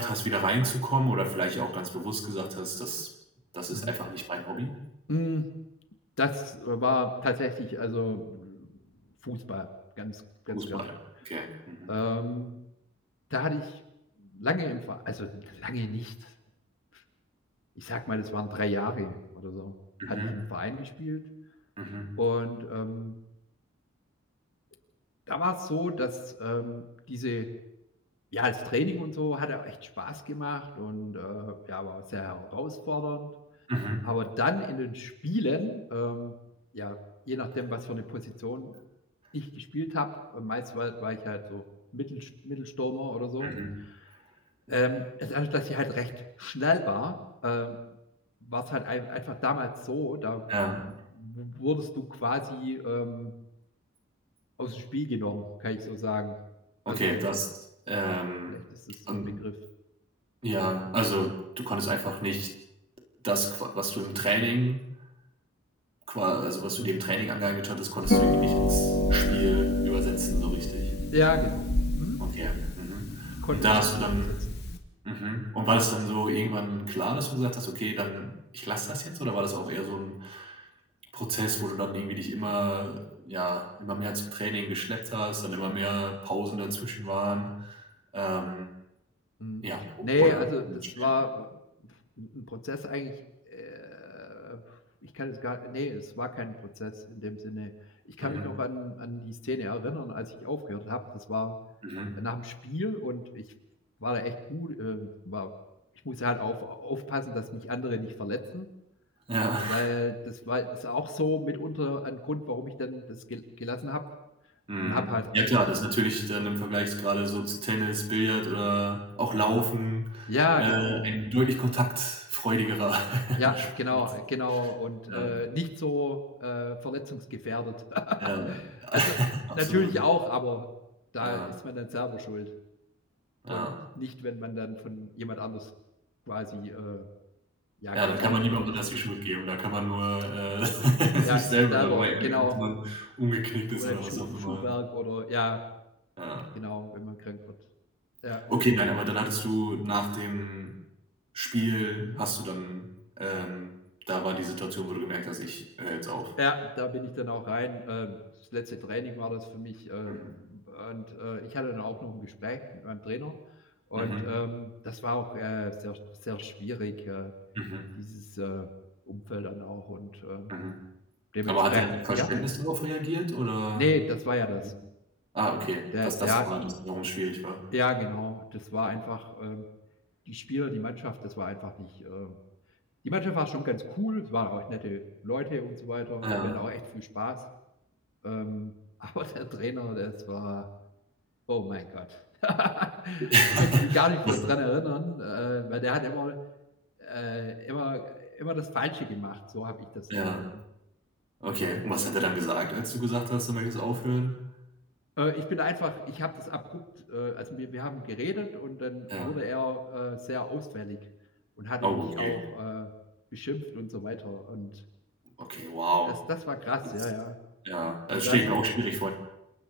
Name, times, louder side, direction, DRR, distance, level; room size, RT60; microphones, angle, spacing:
voice 1, 0.0-3.1 3.5-4.8 10.5-10.9 11.3-11.9 20.0-20.3 21.8-22.1 33.7-34.1 43.4-43.7 50.5-50.8 56.9-57.5 57.9-58.6 59.1-59.3 60.4-62.5 63.2-64.9 66.1-70.9 72.2-74.4 75.0-80.7 81.1-87.9 88.1-88.7 89.6-90.4 91.0-91.1 98.2-98.5 101.8-102.2 109.3-109.9 114.7-123.7 123.9-124.0 125.1-125.3 128.2-128.5 128.8-129.9 131.2-131.5 133.4-133.8 137.9-144.7 146.2-146.5 148.5-150.8 151.3-152.9 153.2-153.8 154.1-156.3 160.1-160.3 164.0-164.3 167.6-167.9 170.5-170.8 171.5-173.8 175.3-177.6 178.8-178.9 186.2-186.6 193.3-194.4 200.1-200.5 201.4-204.4 209.1-209.3 211.8-212.4 215.4-216.2 217.6-219.1, right 1 dB, 30° right, 1 dB, 4.0 m, -29 dB
voice 2, 5.1-5.5 6.2-8.7 9.2-9.7 10.0-10.2 10.5-10.9 11.9-12.5 13.3-13.8 14.3-16.3 17.8-19.7 20.1-21.2 22.2-23.1 25.3-26.8 27.1-27.5 28.3-33.3 34.0-36.3 36.7-37.0 37.3-38.7 39.3-41.6 41.9-43.5 44.7-46.1 46.4-47.8 48.4-50.5 51.1-53.3 54.6-56.3 56.9-57.2 58.5-58.6 58.9-59.5 66.8-67.0 71.1-71.7 72.0-72.2 73.4-73.7 74.0-74.1 89.4-91.6 92.2-93.1 93.4-94.6 95.0-96.5 96.8-97.7 98.0-101.0 101.3-101.5 102.2-103.4 104.0-105.5 106.0-108.7 109.6-114.0 114.8-115.3 120.3-121.1 121.7-121.8 123.4-129.1 129.5-130.7 131.1-132.5 133.5-133.7 134.0-135.7 136.3-137.1 137.8-138.9 141.2-141.4 141.7-142.6 143.7-145.6 146.5-147.4 148.2-148.4 152.0-152.2 156.4-158.2 158.5-163.4 163.9-166.0 166.2-167.3 168.0-168.7 169.1-170.5 171.3-171.9 172.1-172.3 173.7-174.7 175.9-176.5 177.7-179.6 180.3-182.4 183.0-187.4 188.2-188.7 189.0-190.7 191.5-196.3 197.0-199.9 200.1-200.5 201.6-201.7 202.0-202.1 205.2-211.0 211.6-212.9 213.3-214.7 216.3-217.3 218.1-218.5, left 2 dB, 80° left, 5 dB, 2.5 m, -31 dB
Harp, 68.0-74.8, left 1 dB, 55° left, 2.5 m, -27 dB
29.0 x 28.0 x 4.3 m, 0.82 s
head